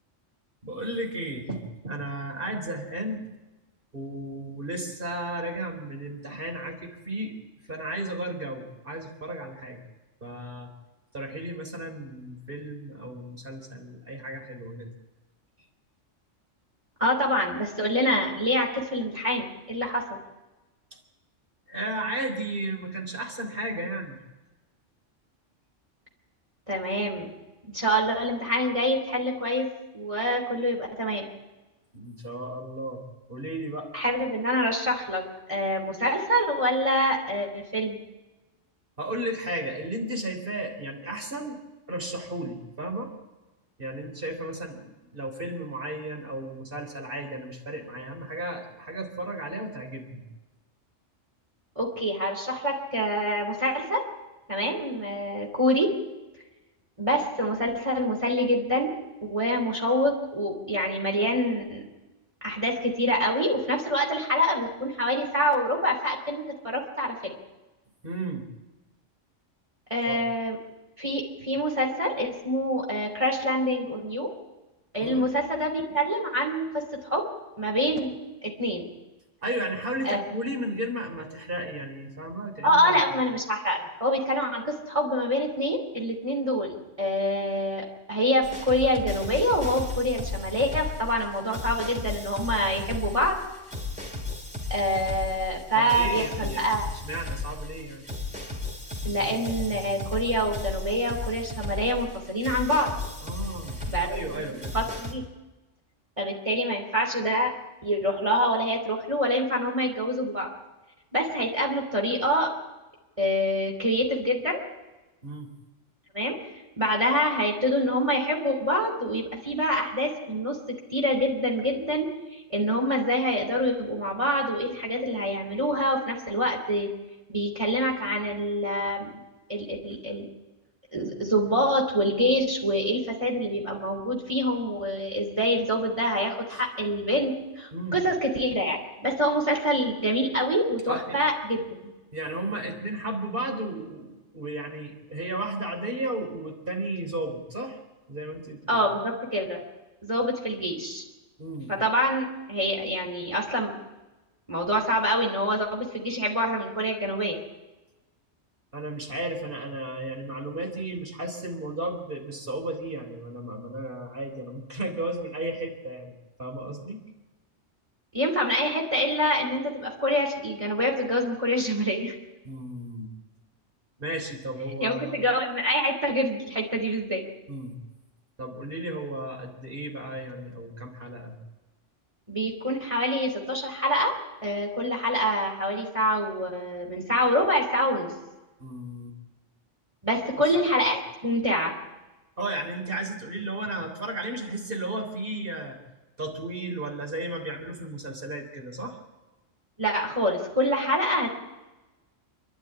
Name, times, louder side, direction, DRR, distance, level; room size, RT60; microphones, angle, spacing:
voice 1, 0.6-3.2 3.9-9.8 10.2-10.7 11.1-14.9 21.7-24.2 31.9-33.0 33.3-33.9 39.0-41.6 41.9-43.1 43.8-50.2 68.0-68.5 70.0-70.2 75.0-75.3 79.4-83.0 95.7-98.1 103.2-104.8 115.2-115.5 136.5-136.6 137.7-138.0 140.9-141.2 142.1-147.8 148.1-148.8 151.4-151.7 158.7-167.0 172.4-173.1 174.0-175.2 177.5-177.8 178.4-181.4 188.6-189.2 192.4-195.8 196.2-199.0, right 1 dB, 45° right, 3 dB, 3.7 m, -34 dB
voice 2, 17.0-20.2 26.7-27.3 27.7-29.7 29.9-31.3 33.9-35.2 35.5-38.0 51.8-54.0 54.5-55.9 57.0-58.9 59.2-61.8 62.4-67.4 69.9-70.6 71.0-74.3 74.9-77.3 77.6-78.1 78.4-78.9 80.0-80.2 82.6-93.4 94.7-96.9 99.0-102.9 103.9-104.4 104.7-105.2 106.2-107.5 107.8-110.5 111.1-112.5 113.2-114.6 116.1-116.4 116.8-122.1 122.5-126.9 127.3-129.1 129.5-130.2 130.9-141.9 148.7-149.6 150.0-151.0 151.7-153.7 154.5-157.4 168.1-172.2 174.8-177.2 182.3-188.1 190.0-191.7 199.8-201.3, equal, 25° right, 0 dB, 3.0 m, -26 dB
sound 1, 88.4-105.1, left 3 dB, 5° right, 3.2 m, -35 dB
27.5 x 11.0 x 9.8 m, 1.1 s
omnidirectional pair, 1.3 m